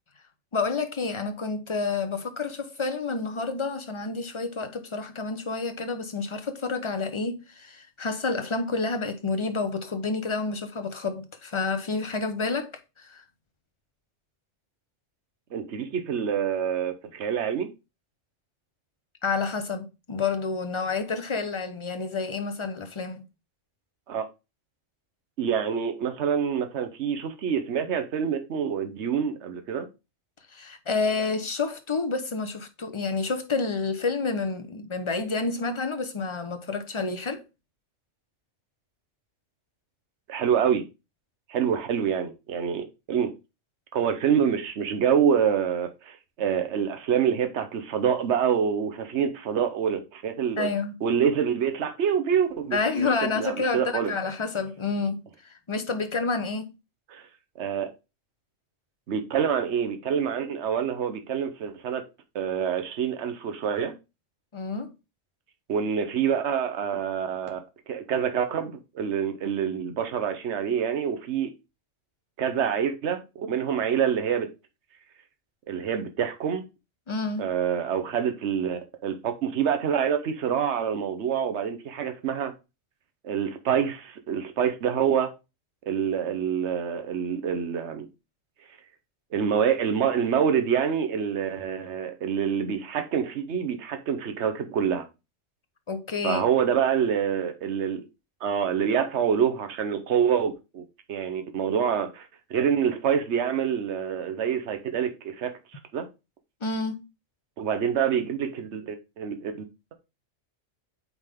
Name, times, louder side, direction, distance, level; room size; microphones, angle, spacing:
voice 1, 0.5-12.7 13.0-13.2 19.2-23.2 30.5-37.4 50.6-51.0 52.7-56.7 64.5-64.9 77.1-77.4 95.9-96.5 106.6-107.0, left 4 dB, 30° left, 0.7 m, -29 dB
voice 2, 15.5-17.7 24.1-24.3 25.4-29.9 40.3-40.8 41.5-43.3 43.9-50.7 51.0-54.1 57.1-57.2 57.6-57.9 59.1-62.0 62.3-63.9 65.7-67.6 67.9-71.5 72.4-74.5 75.7-76.7 77.4-82.5 83.2-85.3 85.9-88.1 89.3-95.1 96.2-98.0 98.4-100.8 101.1-105.5 105.9-106.1 107.6-109.6, right 8 dB, 65° right, 1.2 m, -26 dB
8.2 x 3.9 x 3.5 m
omnidirectional pair, 1.3 m